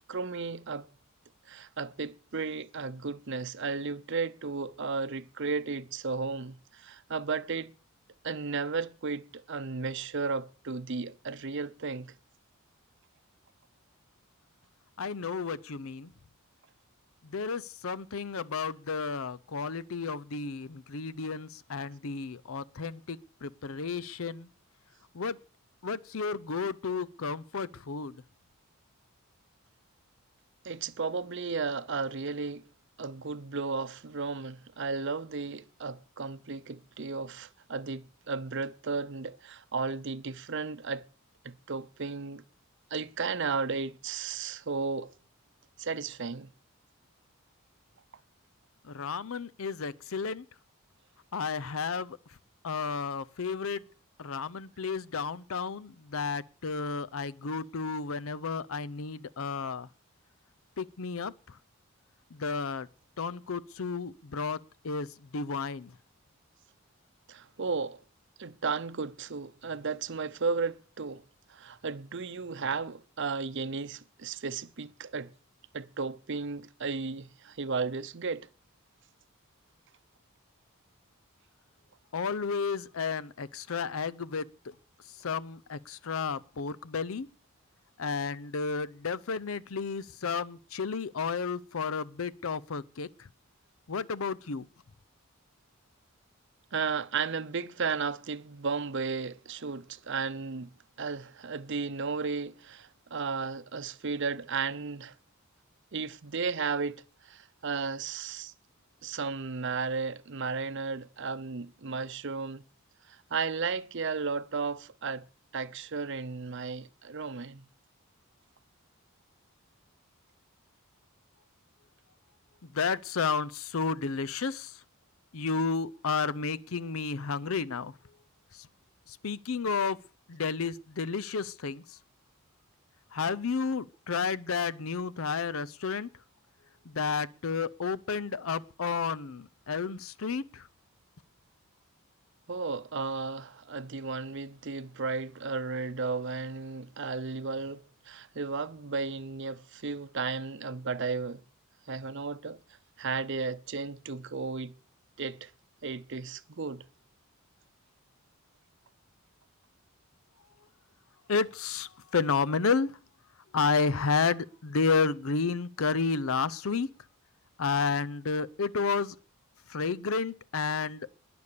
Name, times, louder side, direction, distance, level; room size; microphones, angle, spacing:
voice 1, 0.1-0.9 1.5-7.7 8.2-12.1 30.6-32.6 33.0-41.0 41.4-42.4 42.9-45.1 45.8-46.5 67.3-68.0 68.4-71.2 71.5-75.3 75.7-78.5 96.7-100.7 101.0-105.1 105.9-108.5 109.0-112.6 113.1-115.3 115.5-117.6 142.5-151.4 151.9-152.6 153.0-154.7 155.2-155.5 155.8-156.9, right 4 dB, 55° right, 0.7 m, -34 dB
voice 2, 15.0-16.1 17.2-24.5 25.1-25.4 25.8-28.2 48.8-50.5 51.3-52.2 52.6-53.8 54.2-59.9 60.8-61.6 62.3-62.9 63.2-65.9 82.1-84.7 85.2-87.3 88.0-93.3 93.9-94.7 122.6-124.8 125.3-127.9 128.5-128.7 129.1-130.0 130.3-132.0 133.1-136.1 136.8-140.7 161.3-163.0 163.5-166.9 167.6-169.2 169.7-171.1, left 5 dB, 75° left, 0.6 m, -31 dB
20.5 x 6.9 x 6.7 m
head